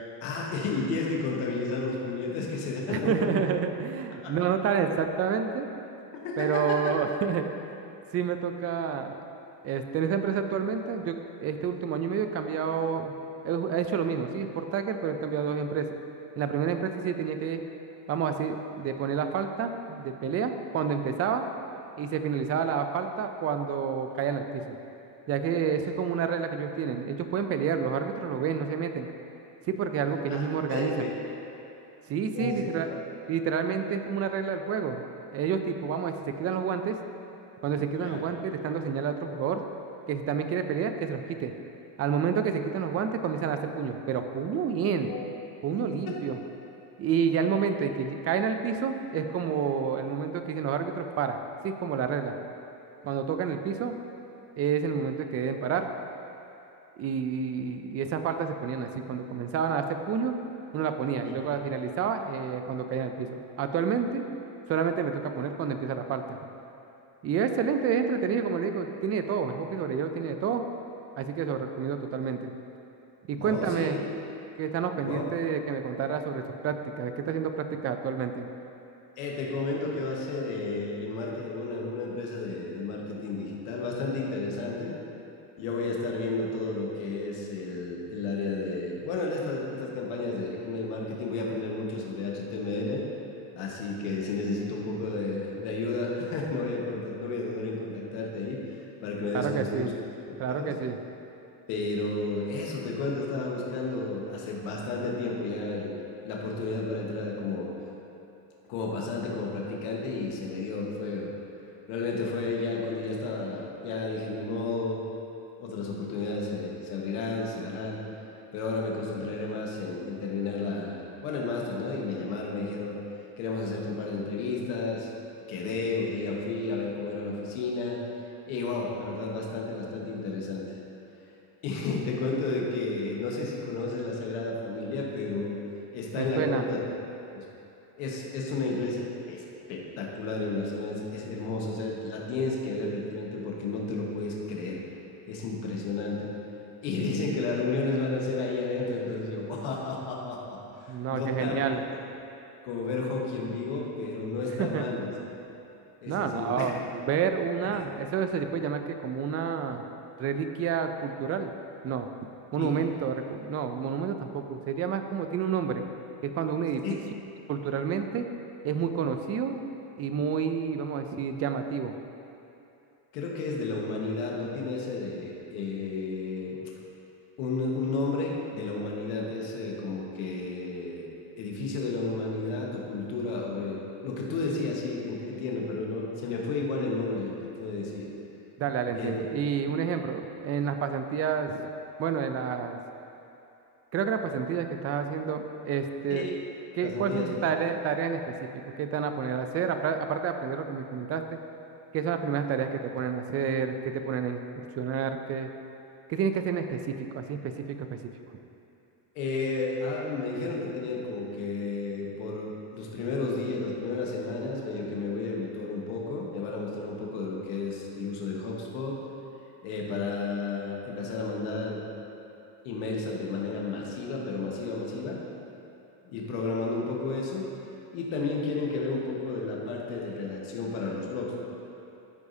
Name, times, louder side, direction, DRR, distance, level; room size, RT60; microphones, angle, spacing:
voice 1, 0.2-3.3 4.2-4.4 6.1-6.9 30.3-30.4 30.7-31.1 32.3-33.0 38.0-38.2 45.1-45.2 45.8-46.2 61.2-61.6 73.4-74.0 75.0-75.3 79.2-84.9 85.6-93.0 93.5-99.9 100.2-100.7 101.7-107.7 108.7-111.3 111.9-115.0 115.6-118.0 118.5-123.0 123.4-125.1 125.5-128.0 128.5-130.8 131.6-135.6 135.9-136.8 137.3-137.5 138.0-144.8 145.3-146.3 146.8-152.0 152.6-155.1 156.0-156.7 157.7-157.9 162.6-162.7 166.8-167.0 173.1-176.6 177.4-181.1 181.4-188.1 188.9-189.2 196.1-196.3 196.8-197.3 209.1-219.0 219.6-221.8 222.6-225.2 226.0-227.5 227.9-231.3, left 3 dB, 75° left, -2 dB, 1.4 m, -32 dB
voice 2, 2.9-5.7 6.4-7.5 8.1-9.2 9.6-13.1 13.4-16.0 16.4-17.6 18.1-21.6 22.0-24.7 25.3-29.1 29.7-31.1 32.1-32.9 33.3-35.0 35.3-37.0 37.6-39.6 40.1-41.5 42.0-45.1 45.6-46.4 47.0-51.4 51.6-52.3 53.0-54.0 54.6-55.9 57.0-60.3 60.7-64.2 64.7-66.4 67.2-70.6 71.2-72.5 73.3-74.0 74.6-78.5 99.3-99.9 100.4-101.0 136.2-136.6 150.9-151.8 154.6-154.9 156.1-159.8 160.2-161.5 161.8-162.1 162.5-165.8 166.2-167.0 167.5-168.3 168.6-169.6 170.0-171.9 188.6-191.6 192.0-192.8 193.9-196.3 196.8-198.4 198.8-201.4 201.9-204.4 204.7-205.5 206.1-208.0, right 7 dB, 35° right, 7 dB, 0.4 m, -29 dB
13.5 x 4.8 x 2.7 m, 2.8 s
cardioid pair, 120°, 48 cm